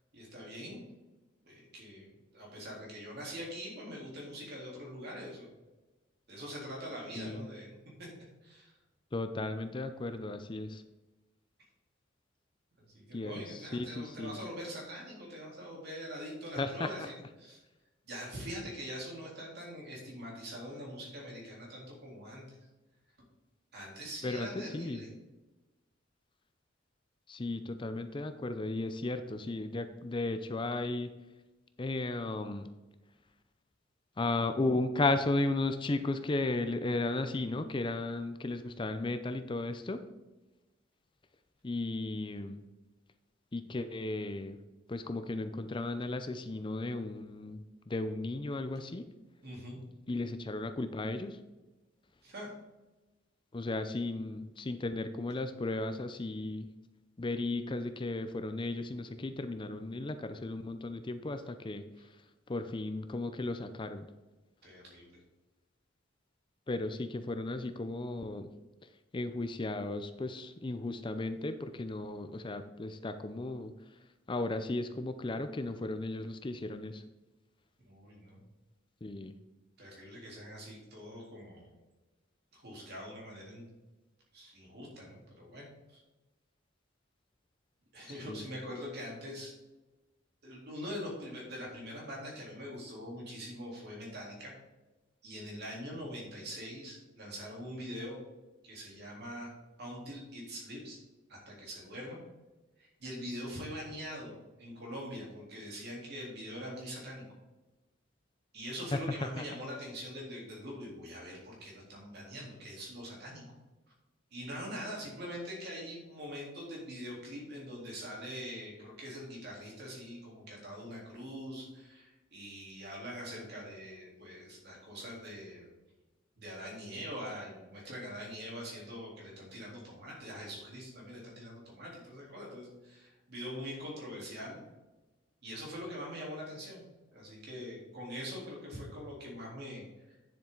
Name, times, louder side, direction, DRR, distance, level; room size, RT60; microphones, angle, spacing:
voice 1, 0.1-0.8 1.5-5.5 6.3-8.1 8.4-8.7 12.8-17.6 18.0-22.4 23.7-25.1 49.4-49.8 52.2-52.5 62.0-62.1 64.6-65.2 77.8-78.4 79.8-81.7 82.5-83.6 84.3-86.0 87.9-89.5 90.4-94.5 95.2-98.2 98.6-99.5 99.8-101.0 101.3-102.2 102.8-107.2 108.5-113.4 114.3-125.7 126.4-134.6 135.4-136.8 137.1-140.1, equal, 55° right, -3 dB, 3.4 m, -43 dB
voice 2, 7.2-7.5 9.1-10.8 13.1-14.4 16.6-17.1 24.2-25.0 27.3-31.1 31.8-32.7 34.2-40.0 41.6-42.6 43.5-44.6 44.9-47.6 47.9-49.1 50.1-51.4 53.5-56.7 57.2-61.8 62.5-64.1 66.7-68.5 69.1-73.7 74.3-77.0 79.0-79.3 88.3-88.5 108.9-109.0, left 2 dB, 25° left, 9 dB, 0.5 m, -35 dB
9.8 x 7.4 x 3.9 m, 1.1 s
head